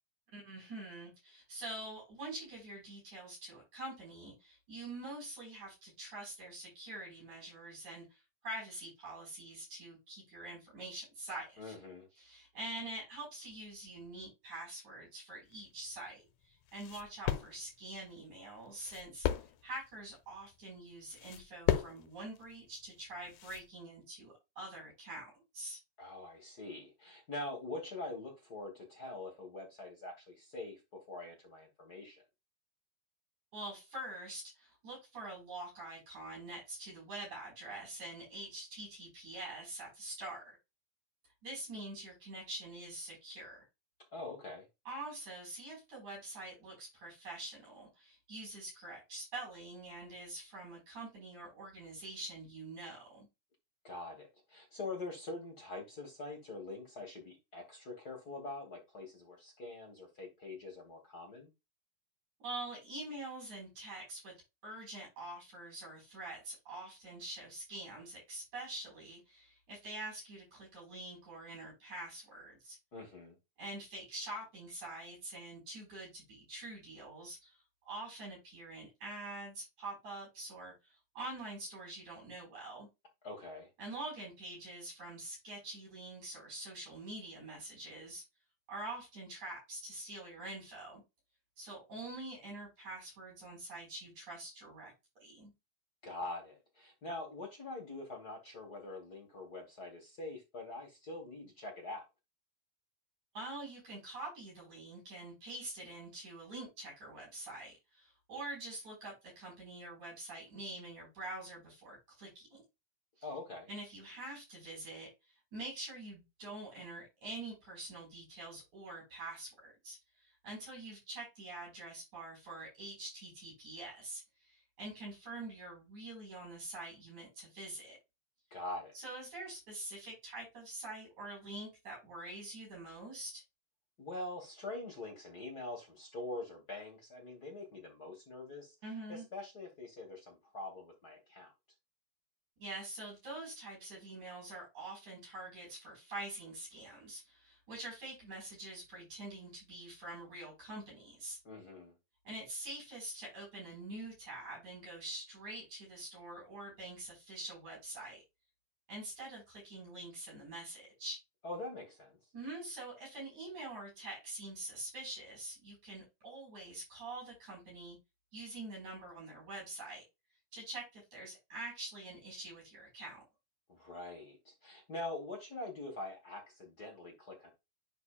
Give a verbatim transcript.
Hmm. So, once you give your details to a company, you mostly have to trust their security measures and privacy policies to keep your information safe. Hmm. And it helps to use unique passwords for each site and watch out for scam emails since hackers often use info from one breach to try breaking into other accounts. Oh, I see. Now, what should I look for to tell if a website is actually safe before I enter my information? Well, first, look for a lock icon next to the web address and H T T P S at the start. This means your connection is secure. Oh, okay. Also, see if the website looks professional, uses correct spelling, and is from a company or organization you know. Got it. So, are there certain types of sites or links I should be extra careful about, like places where scams or fake pages are more common? Well, emails and texts with urgent offers or threats often show scams, especially if they ask you to click a link or enter passwords. Hmm. And fake shopping sites and too good to be true deals often appear in ads, pop ups, or online stores you don't know well. Okay. And login pages from sketchy links or social media messages are often traps to steal your info. So only enter passwords on sites you trust directly. Got it. Now, what should I do if I'm not sure whether a link or website is safe, but I still need to check it out? Well, you can copy the link and paste it into a link checker website, or just look up the company or website name in your browser before clicking. Oh, okay. And if you have to visit, make sure you don't enter any personal details or passwords until you've checked the address bar for H T T P S and confirmed you're really on the site you meant to visit. Got it. So, is there a specific type of site or link that worries you the most? Well, strange links and emails from stores or banks, I mean, they make me the most nervous, Hmm. especially if they say there's some problem with my account. Yeah, so those types of emails are often targets for phishing scams, which are fake messages pretending to be from real companies. Hmm. And it's safest to open a new tab and go straight to the store or bank's official website instead of clicking links in the message. Oh, that makes sense. Mhm. So if an email or text seems suspicious, you can always call the company using the number on their website to check if there's actually an issue with your account. Right. Now, what should I do if I accidentally click on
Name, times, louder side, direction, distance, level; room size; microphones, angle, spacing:
voice 1, 0.3-11.7 12.2-19.3 19.6-25.8 33.5-40.5 41.4-43.6 44.9-53.3 62.4-64.3 64.6-72.8 73.6-77.6 77.9-82.9 83.8-88.2 88.7-91.0 91.6-94.9 95.2-95.5 103.3-112.6 113.2-113.3 113.7-115.1 115.5-128.0 128.9-133.4 138.8-139.3 142.6-151.4 152.2-158.2 158.9-161.2 162.3-168.0 168.3-170.0 170.5-173.2, right 2 dB, 60° right, 6.3 m, -45 dB
voice 2, 11.6-12.1 26.0-32.2 44.1-44.6 53.8-61.5 72.9-73.4 83.2-83.7 96.0-102.1 113.2-113.7 128.5-128.9 134.0-138.7 139.1-141.5 151.4-151.9 161.4-162.2 173.7-177.5, left 2 dB, 45° left, 1.3 m, -44 dB
sound 1, 15.4-23.7, left 11 dB, 90° left, 2.2 m, -38 dB
11.0 x 4.2 x 2.5 m
omnidirectional pair, 3.7 m